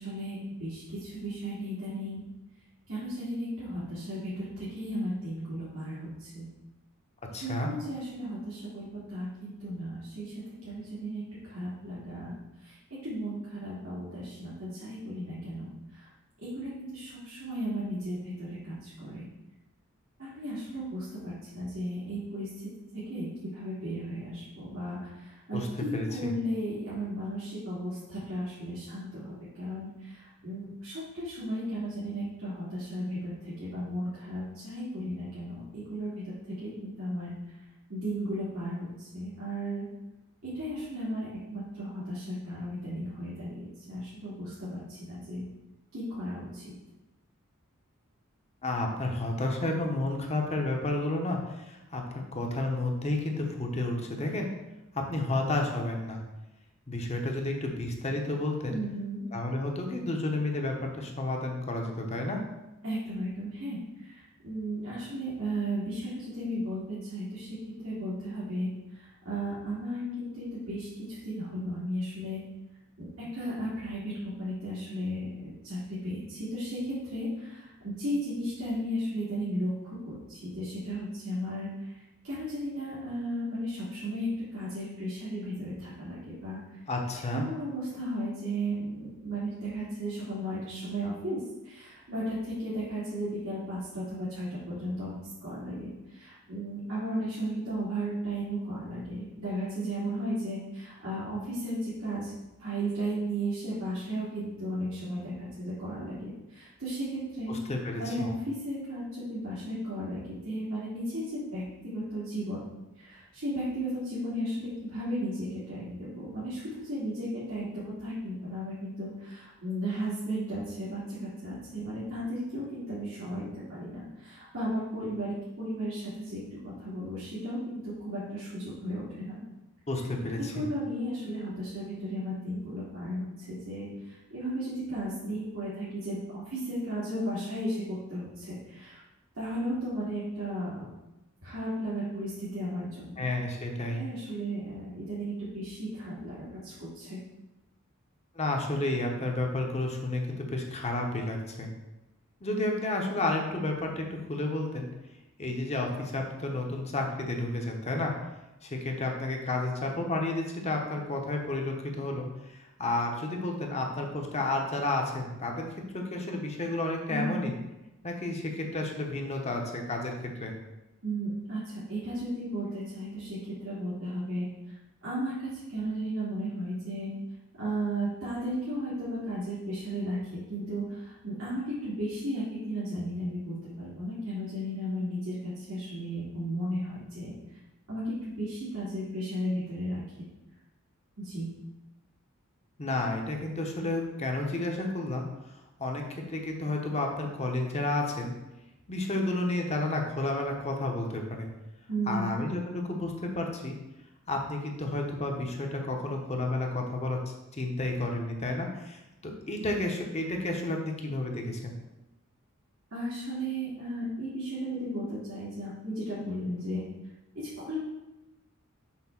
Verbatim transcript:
আসলে বেশ কিছু বিষয় নিয়ে ইদানিং কেন জানি না একটু হতাশার ভেতর থেকেই আমার দিনগুলো পার হচ্ছে। আচ্ছা, বলব যে আসলে হতাশা বলব তা কিন্তু না। সেই সাথে কেন জানি না একটু খারাপ লাগা, একটু মন খারাপ বা উদাসীনতা যাই বলি না কেন, এগুলো কিন্তু সবসময় আমার নিজের ভেতরে কাজ করে। আমি আসলেও বুঝতে পারছি না যে এই পরিস্থিতি থেকে কিভাবে বের হয়ে আসবো বা আ বুঝতে কি পেরেছি। করলে আমার মানসিক অবস্থাটা আসলে শান্ত হবে। কারণ উম সবটা সময় কেন জানি না একটু হতাশার ভেতর থেকে বা মন খারাপ যাই বলি না কেন, এগুলোর ভেতর থেকেই কিন্তু আমার দিনগুলো পার হচ্ছে। আর এটাই আসলে আমার একমাত্র হতাশার কারণ ইদানিং হয়ে দাঁড়িয়েছে। আসলেও বুঝতে পারছি না যে কি করা উচিত? আ আপনার হতাশা এবং মন খারাপের ব্যাপারগুলো না আপনার কথার মধ্যেই কিন্তু ফুটে উঠছে। দেখেন, আপনি হতাশ হবেন না। বিষয়টা যদি একটু বিস্তারিত বলতেন, হুম, হুম। তাহলে হতো কি দুজনে মিলে ব্যাপারটা সমাধান করা যেত, তাই না? একদম, একদম। হ্যাঁ। উম আসলে আ বিষয়টা যদি আমি বলতে চাই তো সেক্ষেত্রে বলতে হবে আ আমার কিন্তু এই তো বেশ কিছুদিন হলো আমি আসলে উম একটা আ প্রাইভেট কোম্পানিতে আসলে চাকরি পেয়েছি। তো সেক্ষেত্রে যে জিনিসটা আমি আসলে ইদানিং লক্ষ্য করছি যে সেটা হচ্ছে আমার কেন জানি না আ মানে সবসময় একটা কাজের প্রেশারের ভেতরে থাকা লাগে বা আচ্ছা, এমন অবস্থা হয় যে উম মানে দেখা যাচ্ছে যে সকাল নয় টার সময় অফিস, নয় থেকে দেখা যাচ্ছে যে বিকাল পাঁচটা অথবা ছয়টা পর্যন্ত অফিস করা লাগে। উম আবার অনেক সময় কিন্তু ওভারটাইমও করা লাগে। দেখা যাচ্ছে যে এমন হয় যে আ অফিসের যে কাজ ফাইল-টাইল নিয়ে এসে বাসায়ও কিন্তু অনেক সময় দেখা যাচ্ছে যে করা লাগে। তো সেক্ষেত্রে বুঝতে মানে পেরেছি। অফিসের কাজ যদি বাসায় করা লাগে তে মানে নিজের যে ব্যক্তিগত জীবন সেই ব্যক্তিগত জীবনে আসলে কিভাবে নিজেকে টাইম দেব? মানে শুধু যে নিজেকে টাইম দেব তা কিন্তু না। আমার কিন্তু উম হাসব্যান্ড আছে, বাচ্চা-কাচ্চা আছে। মানে তাদেরকেও কিন্তু আমি সময় দিতে পারি না। বা আমার পরিবারে পরিবারের সাথে যে একটু কথা বলব সেটাও কিন্তু খুব একটা সুযোগ হয়ে ওঠে না। বুঝতে পেরেছি। এগুলো নিয়েই আসলে হতাশার ভেতরে আমার দিনগুলো পার হচ্ছে যে, এভাবে যদি কাজ দিন করে থাকি যে অফিসের কাজও বাসায় এসে করতে হচ্ছে, তাহলেও তো মানে একটা খারাপ লাগার পরিস্থিতি আমার জন্য। হ্যাঁ, সেটাই। এটাই আসলে অ্যা ইদানিং একটু বেশিই খারাপ লাগা কাজ করছে। না আসলেই আপনার ব্যাপারগুলো শুনে কিন্তু বেশ খারাপই লাগছে। যদি আপনি আসলে আরেকটু ব্যাপারটা একটু খুলে বলতেন, এই যে, যে, অফিসে আপনি তো নতুন চাকরিতে ঢুকেছেন, তাই না? সেক্ষেত্রে আপনাকে কাজের চাপও বাড়িয়ে দিচ্ছে এটা আপনার কথায় পরিলক্ষিত হলো। আর যদি বলতেন আপনার পোস্টে আর যারা আছেন তাদের ক্ষেত্রেও কি আসলে বিষয়গুলো অনেকটা হুম, হুম। এমনই? নাকি সেক্ষেত্রে আসলে ভিন্নতা আছে কাজের ক্ষেত্রে? উম আচ্ছা এটা যদি বলতে চাই তো সেক্ষেত্রে বলতে হবে আমার কাছে কেন জানি না মনে হয় যে আ তাদেরকেও হয়তোবা কাজের প্রেশারে রাখে। কিন্তু উম আমাকে একটু বেশি রাখে কিনা জানি না আমি বলতে পারব না। কেন জানি না আমার নিজের কাছে আসলে এরকম মনে হয় যে আমাকে একটু বেশি কাজের প্রেশারের ভেতরে রাখে। জি। না, এটা কিন্তু আসলে কেন জিজ্ঞাসা করলাম, অনেক ক্ষেত্রে কিন্তু হয়তোবা আপনার কলিগ যারা আছেন, বিষয়গুলো নিয়ে তারা না খোলামেলা কথা বলতে পারে। হুম, আর হুম। আমি যতটুকু বুঝতে পারছি, আপনি কিন্তু হয়তোবা বিষয়টা কখনো খোলামেলা কথা বলার চি চিন্তাই করেননি, তাই না? তো এইটাকে আস এটাকে আসলে আপনি কিভাবে দেখেছেন? আসলে আ এই বিষয়টা যদি বলতে চাই যে আপনি যেটা বললেন যে এই যে খোলা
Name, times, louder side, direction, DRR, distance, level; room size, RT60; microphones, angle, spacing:
voice 1, 0.0-2.2 2.9-6.5 7.4-10.3 10.6-12.3 12.6-12.8 13.0-16.1 16.4-19.3 20.2-22.5 23.1-36.1 36.5-37.3 37.9-39.9 40.4-45.4 45.9-46.7 58.7-59.2 62.8-67.5 67.8-68.7 68.9-72.4 73.0-81.9 82.2-86.6 87.3-95.1 95.4-102.3 102.6-107.5 108.0-112.6 113.0-129.4 130.4-133.9 134.3-139.0 139.4-140.9 141.4-143.3 144.0-147.2 167.1-167.5 171.0-171.6 171.9-174.5 175.0-177.1 177.6-187.3 187.9-190.0 191.2-191.5 201.9-202.4 212.9-216.8 217.3-217.8, right 1 dB, 80° right, -10 dB, 2.1 m, -35 dB
voice 2, 7.3-7.7 25.5-25.7 25.9-26.3 48.6-54.5 55.1-56.2 56.9-58.8 59.3-62.4 86.9-87.4 107.5-108.3 129.9-130.6 143.2-144.0 148.4-151.7 152.4-154.9 155.4-158.1 158.6-162.3 162.5-165.7 165.9-167.5 168.0-170.5 192.8-195.3 195.8-198.3 198.9-201.5 202.1-203.8 204.3-207.2 207.5-211.7, left 2 dB, 30° left, 2 dB, 0.9 m, -31 dB
5.8 x 3.4 x 5.9 m, 0.98 s
head